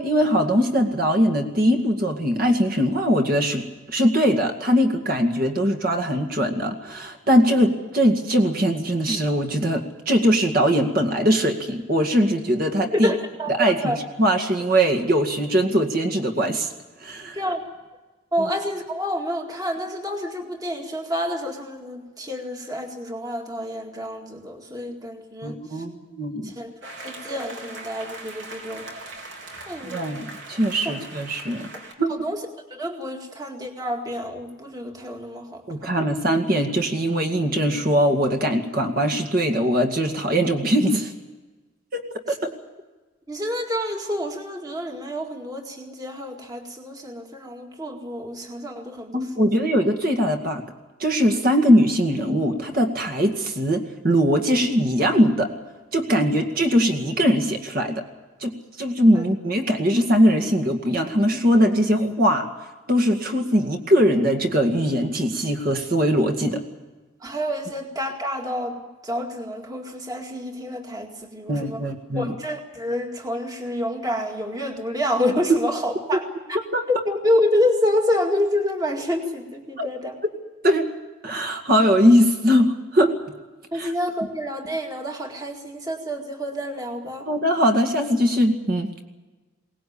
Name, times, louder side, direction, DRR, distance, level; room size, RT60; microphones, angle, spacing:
voice 1, 0.0-13.1 13.5-16.7 17.0-17.4 18.4-18.5 25.4-26.5 29.8-31.7 32.0-32.1 35.7-41.1 41.9-42.0 42.3-42.5 49.1-50.6 51.0-55.5 55.9-58.0 58.4-62.5 62.9-66.6 71.5-72.3 76.7-76.8 79.8-79.9 80.6-80.9 81.2-83.2 83.8-83.9 87.3-89.0, equal, 45° right, 3 dB, 2.2 m, -21 dB
voice 2, 12.9-14.0 17.3-17.6 18.3-25.8 26.4-28.8 29.7-30.2 30.9-31.0 32.1-32.4 32.7-35.9 43.3-49.5 59.1-59.2 67.2-71.8 72.2-76.3 76.9-80.2 83.7-87.3, left 1 dB, 20° right, 2 dB, 2.1 m, -28 dB
sound 1, 26.8-31.9, right 2 dB, 65° right, 3.9 m, -40 dB
22.5 x 18.5 x 8.7 m, 1.2 s
head